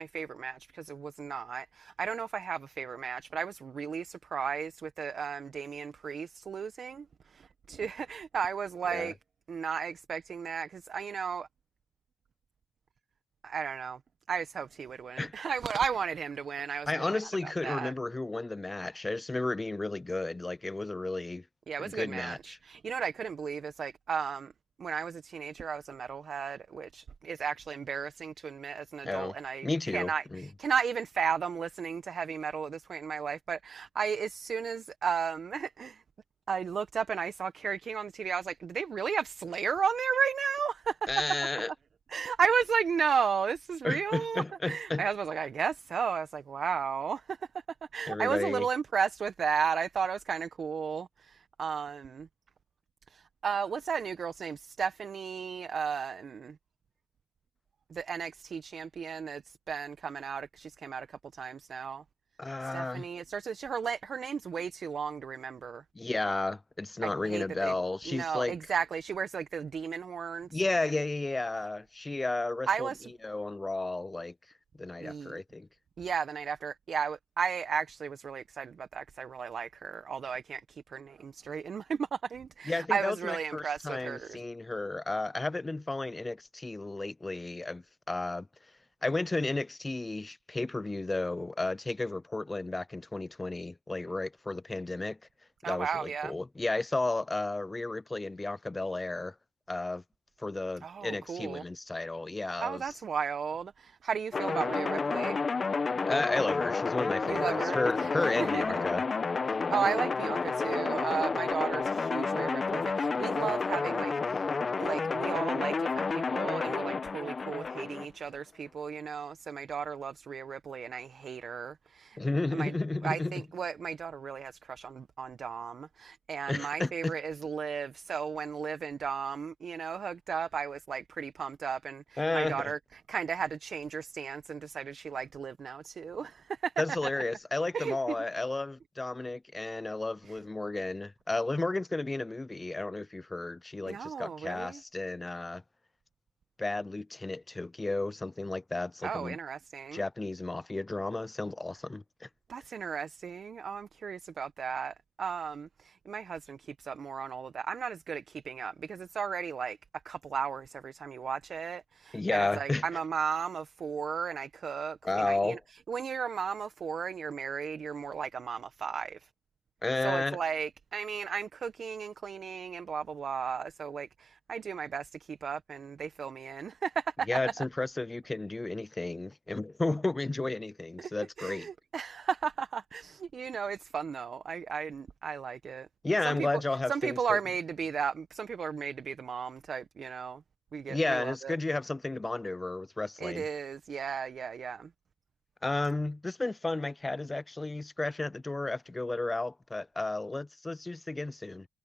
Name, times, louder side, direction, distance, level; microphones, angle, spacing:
voice 1, 0.0-9.2 9.5-11.5 13.4-14.0 14.3-17.9 21.7-24.5 24.8-36.0 36.5-41.1 42.1-47.4 47.9-52.3 53.1-56.5 57.9-62.0 62.6-65.8 67.0-67.7 68.1-70.5 72.7-73.1 75.0-75.4 76.0-84.4 95.6-96.3 100.8-101.6 102.6-105.4 107.2-108.8 109.5-114.5 114.8-122.2 122.5-122.7 123.0-132.8 133.1-137.1 137.7-138.0 143.9-144.8 149.0-150.0 152.5-159.8 160.0-165.6 165.9-169.2 170.0-177.6 181.0-181.1 181.4-185.9 186.2-186.5 186.9-190.4 190.7-191.5 193.2-194.9, right 6 dB, 50° right, 1.4 m, -34 dB
voice 2, 16.9-21.4 21.8-22.6 29.0-29.3 29.6-30.5 41.1-41.7 43.8-45.0 48.1-48.7 62.4-63.0 66.0-68.5 70.5-72.9 73.2-74.3 74.8-75.7 82.7-88.5 89.0-95.2 95.7-99.3 99.7-100.0 100.4-102.9 106.1-109.0 122.2-123.4 126.5-127.1 132.2-132.7 136.8-145.6 146.6-149.4 149.9-152.3 162.1-162.8 165.0-165.6 169.8-170.4 177.3-181.7 186.0-187.4 190.9-193.5 195.6-201.7, left 2 dB, 15° left, 0.6 m, -33 dB
sound 1, 104.3-118.1, left 4 dB, 35° left, 1.5 m, -30 dB
cardioid pair, 90°, 0 cm